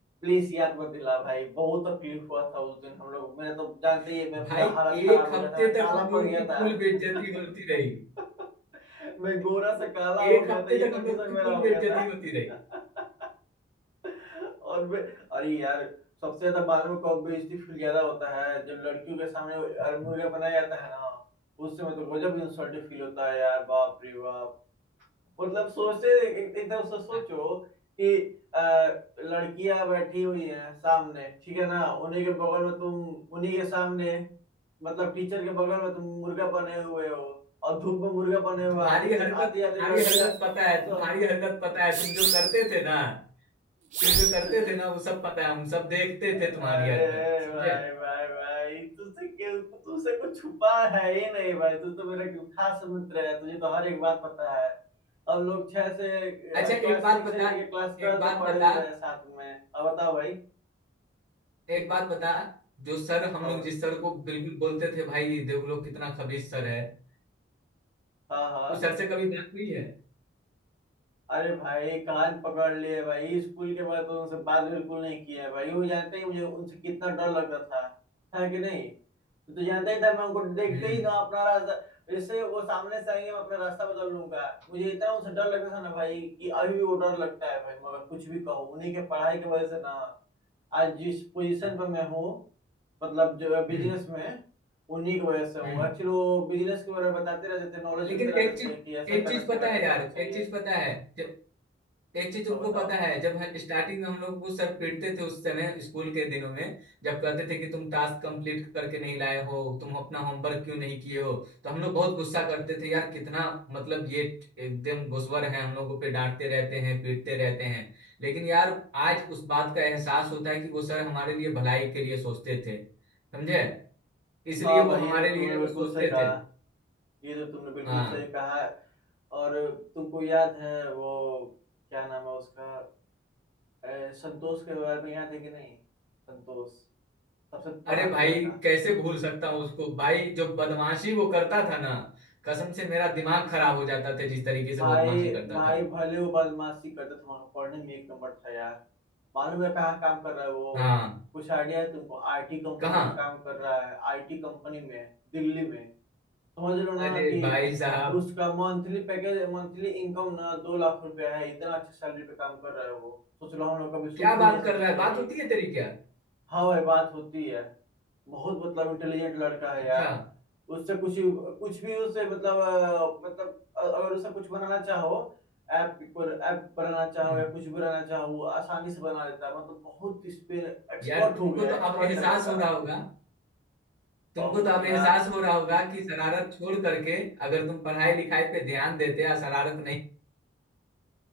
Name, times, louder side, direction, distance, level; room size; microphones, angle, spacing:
voice 1, 0.2-6.7 8.4-8.5 8.8-12.0 12.7-13.3 14.0-15.9 16.2-21.2 21.6-24.5 25.4-27.6 28.0-28.2 28.5-34.2 34.8-37.3 37.6-40.3 40.9-41.0 44.5-44.7 46.6-54.7 55.3-60.4 63.4-63.7 68.3-68.8 71.3-77.9 78.3-78.9 79.5-81.8 82.1-90.1 90.7-92.4 93.0-94.4 94.9-100.4 102.5-102.9 124.6-126.4 127.2-128.7 129.3-131.5 131.9-132.8 133.8-135.7 136.3-136.6 137.5-138.5 144.8-148.8 149.3-150.8 151.5-155.1 155.3-155.9 156.6-157.5 158.1-163.1 163.5-164.6 164.9-165.2 166.5-167.7 168.3-170.1 170.7-173.5 173.7-175.2 175.7-175.9 176.1-182.6 184.4-185.1, equal, 25° right, 1.3 m, -30 dB
voice 2, 4.4-8.0 10.2-11.2 11.4-12.4 38.8-39.5 39.8-43.2 44.0-47.2 47.5-47.8 56.5-57.6 58.0-58.8 61.7-62.5 62.8-66.9 68.7-69.9 80.7-81.0 93.7-93.9 95.6-95.9 98.0-98.7 99.1-101.3 102.1-106.7 107.0-122.8 123.3-123.8 124.4-126.3 127.8-128.2 137.8-142.1 142.4-145.8 150.7-151.1 152.8-153.2 157.0-158.2 164.2-166.0 170.0-170.2 177.2-177.4 181.0-183.1 184.3-189.9, equal, 70° right, 1.3 m, -28 dB
sound 1, 40.0-40.4 41.9-42.7 43.9-44.6, right 8 dB, 40° right, 0.3 m, -25 dB
3.0 x 3.0 x 2.9 m
head